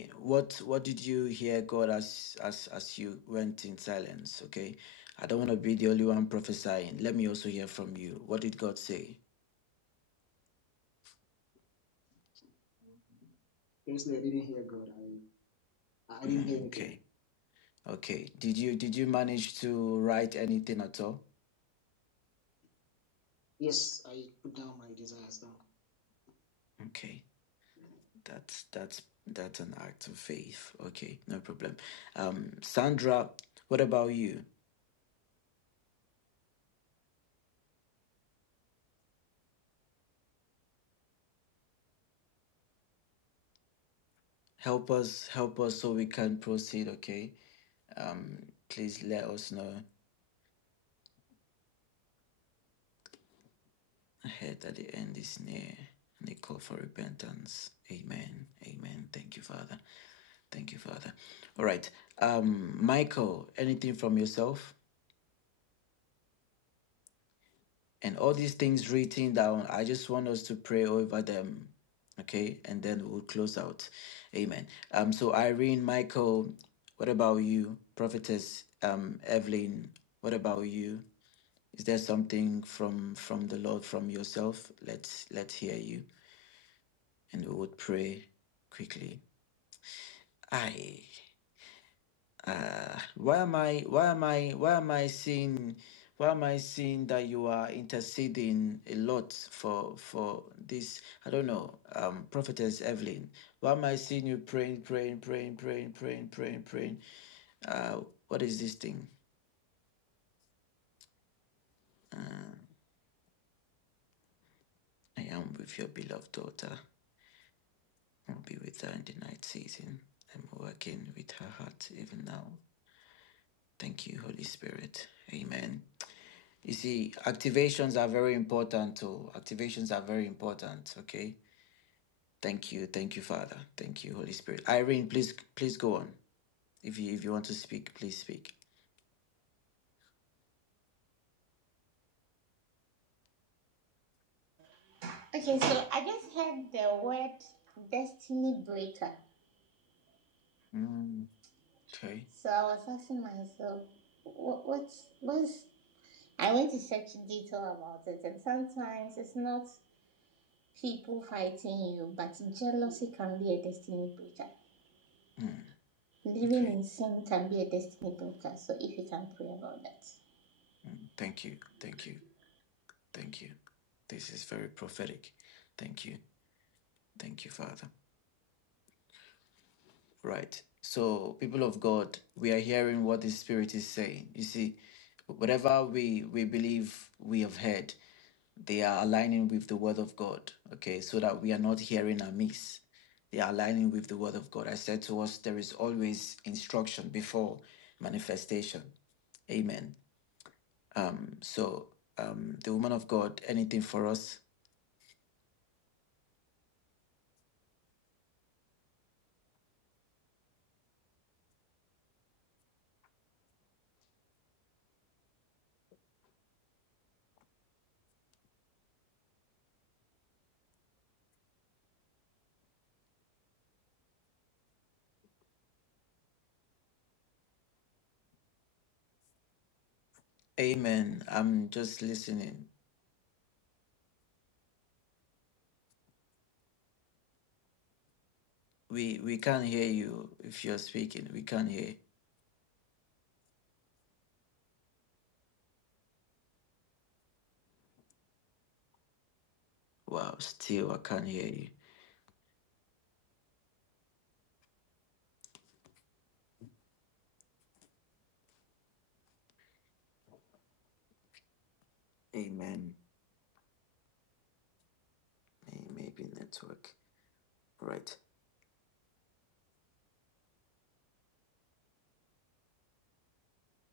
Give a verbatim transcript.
What what did you hear God as as as you went in silence? Okay. I don't want to be the only one prophesying. Let me also hear from you. What did God say? Personally, I didn't hear God. I I didn't hear anything. Okay. Okay. Did you did you manage to write anything at all? Yes, I put down my desires down. Okay. That's that's that's an act of faith. Okay, no problem. Um, Sandra, what about you? Help us, help us so we can proceed, okay? Um, please let us know ahead that the end is near and they call for repentance. Amen. Amen. Thank you, Father. Thank you, Father. All right. Um, Michael, anything from yourself? And all these things written down, I just want us to pray over them, okay? And then we'll close out. Amen. Um. So Irene, Michael, what about you? Prophetess um, Evelyn, what about you? Is there something from from the Lord, from yourself? Let's let's hear you, and we would pray quickly. I. Uh, why am I? Why am I? Why am I seeing? Why am I seeing that you are interceding a lot for for this? I don't know, um, Prophetess Evelyn. Why am I seeing you praying, praying, praying, praying, praying, praying, praying? Uh, what is this thing? Uh, I am with your beloved daughter. I'll be with her in the night season. I'm working with her heart even now. Thank you, Holy Spirit. Amen. You see, activations are very important too. Activations are very important, okay? Thank you. Thank you, Father. Thank you, Holy Spirit. Irene, please please go on. If you if you want to speak, please speak. Okay, so I just heard the word destiny breaker. Mm, okay. So I was asking myself, what, what's, what's, I went to search detail about it, and sometimes it's not people fighting you, but jealousy can be a destiny breaker. Mm. Living okay. in sin can be a destiny breaker. So if you can pray about that. Mm, thank you. Thank you. Thank you. This is very prophetic. Thank you. Thank you, Father. Right. So, people of God, we are hearing what the Spirit is saying. You see, whatever we, we believe we have heard, they are aligning with the Word of God, okay, so that we are not hearing amiss. They are aligning with the Word of God. I said to us, there is always instruction before manifestation. Amen. Um. So, um, the woman of God, anything for us? Amen. I'm just listening. We we can't hear you if you're speaking. We can't hear. Wow, still I can't hear you. Amen. Maybe network. Right.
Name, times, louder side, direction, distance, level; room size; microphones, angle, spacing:
voice 1, 0.0-9.2 16.2-17.0 17.9-21.2 26.8-27.2 28.3-33.3 33.7-34.4 44.6-47.3 47.9-49.8 54.2-55.9 56.2-64.7 68.0-71.7 72.3-76.6 77.0-79.9 80.2-81.0 81.7-86.6 87.3-88.2 88.7-89.2 89.8-90.2 90.5-91.3 91.6-91.8 92.4-109.1 112.1-112.7 115.2-116.8 118.3-120.0 120.3-122.6 123.8-131.4 132.4-136.1 136.8-138.4 150.7-151.3 151.9-152.3 165.4-165.7 170.8-172.2 173.1-173.6 174.1-176.2 177.2-177.9 179.1-179.3 180.2-182.1 182.4-188.3 188.6-192.8 193.3-198.9 199.5-200.0 200.9-201.9 202.2-204.4 230.6-232.7 238.9-242.0 250.1-251.7 252.0-252.1 256.6-256.7 262.3-262.9 265.7-266.9 267.8-268.2, left 12 dB, 75° left, 1.2 m, -34 dB
voice 2, 13.9-15.2 16.1-16.9 23.6-25.6 27.8-28.0, left 7 dB, 40° left, 1.3 m, -38 dB
voice 3, 145.0-149.2 152.4-153.8 154.4-155.6 156.1-159.7 160.8-164.5 166.2-170.1 172.0-172.1, right 4 dB, 50° right, 1.5 m, -35 dB
9.4 x 5.9 x 3.7 m
omnidirectional pair, 1.8 m